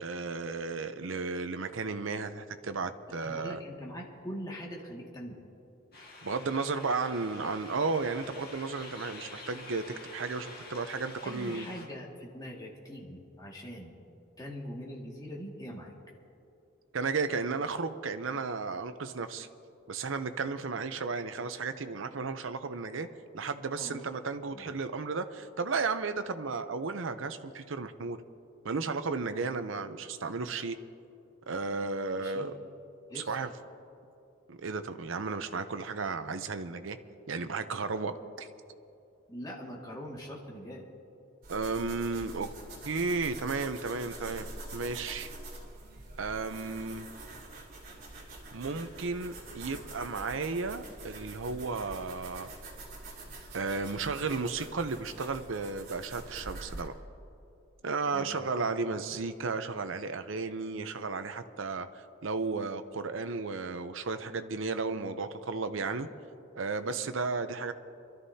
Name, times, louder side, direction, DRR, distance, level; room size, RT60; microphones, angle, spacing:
voice 1, 0.0-3.6 6.2-9.8 10.1-11.7 16.9-19.5 19.9-23.1 23.3-28.2 28.6-30.8 31.5-32.5 33.1-33.5 34.5-37.0 37.3-38.1 41.5-42.5 42.8-45.3 46.2-47.1 48.5-52.5 53.5-56.9 57.8-66.1 66.5-67.7, right 4 dB, 75° right, 9 dB, 0.7 m, -34 dB
voice 2, 3.2-5.4 11.2-13.9 14.4-15.9 23.8-24.1 24.5-24.7 31.6-31.9 32.2-32.5 33.1-33.4 39.3-40.9 58.1-58.4, equal, 20° left, -3 dB, 2.1 m, -42 dB
sound 1, 5.9-11.9, left 2 dB, 50° left, 2.0 m, -48 dB
sound 2, 41.4-56.8, right 2 dB, 50° right, 2.8 m, -45 dB
26.0 x 13.0 x 2.8 m, 2.8 s
head